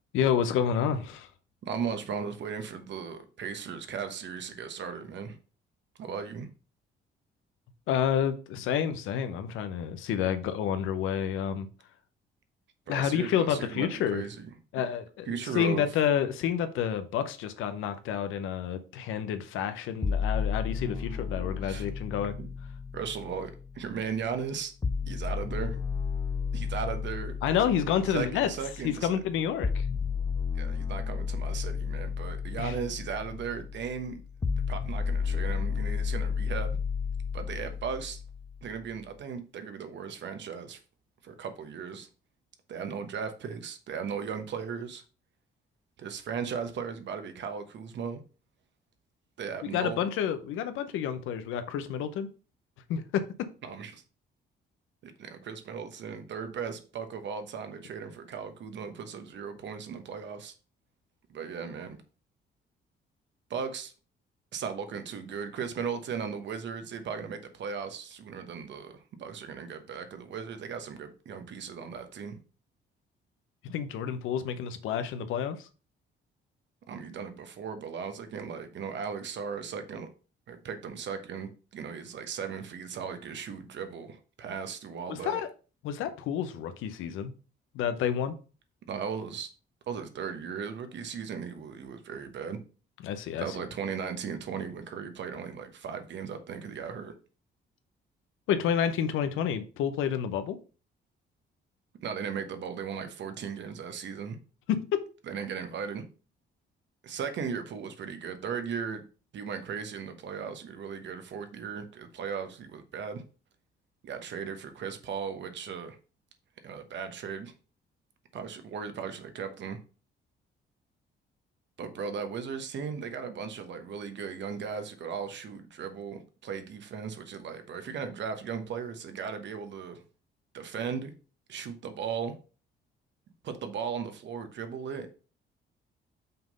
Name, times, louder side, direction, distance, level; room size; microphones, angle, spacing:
voice 1, 0.1-1.3 7.9-11.7 12.9-14.2 14.7-22.3 27.4-28.5 28.8-29.9 32.6-32.7 49.6-52.3 52.9-53.2 73.6-75.7 85.1-85.5 85.8-87.3 87.7-88.4 93.0-93.6 98.5-100.6 104.7-104.8, left 8 dB, 90° left, 0.8 m, -29 dB
voice 2, 1.6-5.4 6.0-6.5 12.9-14.5 15.3-15.9 21.6-21.9 22.4-22.5 22.9-24.7 25.1-25.8 26.5-27.3 28.1-29.2 30.5-34.2 34.7-36.8 37.3-38.2 38.6-40.8 41.2-42.1 42.7-45.0 46.0-48.2 49.4-50.1 53.6-54.0 55.0-60.5 61.3-62.0 63.5-63.9 64.5-72.4 76.9-80.1 80.5-85.4 88.9-89.5 89.9-92.6 93.4-97.1 102.0-104.4 105.3-106.0 107.0-109.0 109.3-113.2 114.0-116.0 116.6-117.5 118.3-119.8 121.8-130.0 130.5-131.1 131.5-132.3 133.4-135.1, right 6 dB, 65° right, 1.1 m, -37 dB
sound 1, 20.0-24.0 24.8-38.9, left 6 dB, 15° left, 0.4 m, -33 dB
5.7 x 3.8 x 5.2 m
cardioid pair, 90°, 20 cm